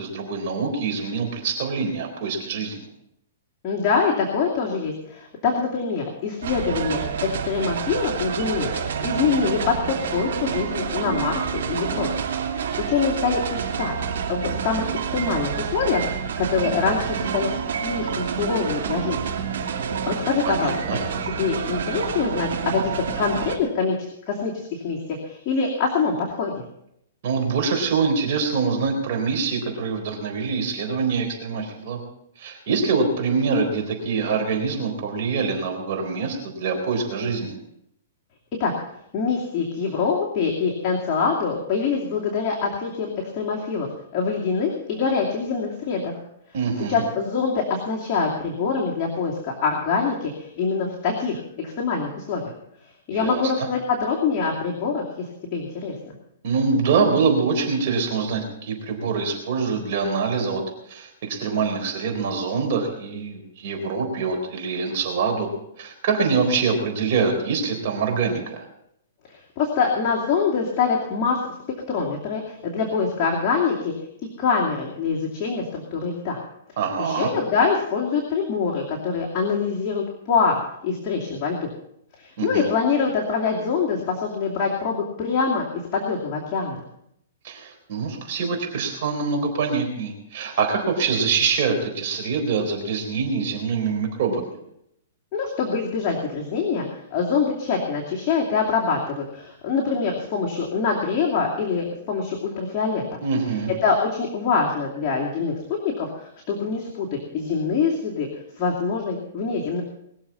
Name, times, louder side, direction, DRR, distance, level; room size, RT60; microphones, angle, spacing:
voice 1, 0.0-2.9 20.5-21.1 27.2-32.0 32.4-37.5 46.5-47.0 53.1-53.7 56.4-60.6 60.9-65.5 65.8-68.6 76.8-77.3 82.4-82.7 87.4-94.5 103.2-103.7, right 5 dB, 50° right, 3 dB, 4.0 m, -24 dB
voice 2, 3.6-12.3 12.9-14.0 14.3-14.8 15.1-17.5 17.8-19.2 19.6-26.6 38.6-38.7 39.1-43.9 44.1-46.1 46.9-52.5 53.1-56.1 69.3-71.4 71.9-73.9 74.4-76.4 77.0-80.5 80.8-81.6 82.2-86.8 95.3-103.2 103.8-105.5 105.8-108.3 108.6-109.8, left 5 dB, 25° left, -4 dB, 2.7 m, -24 dB
sound 1, 6.4-23.6, right 7 dB, 75° right, 2.6 m, -28 dB
21.0 x 7.2 x 7.0 m, 0.76 s
hypercardioid pair, 155°, 0 cm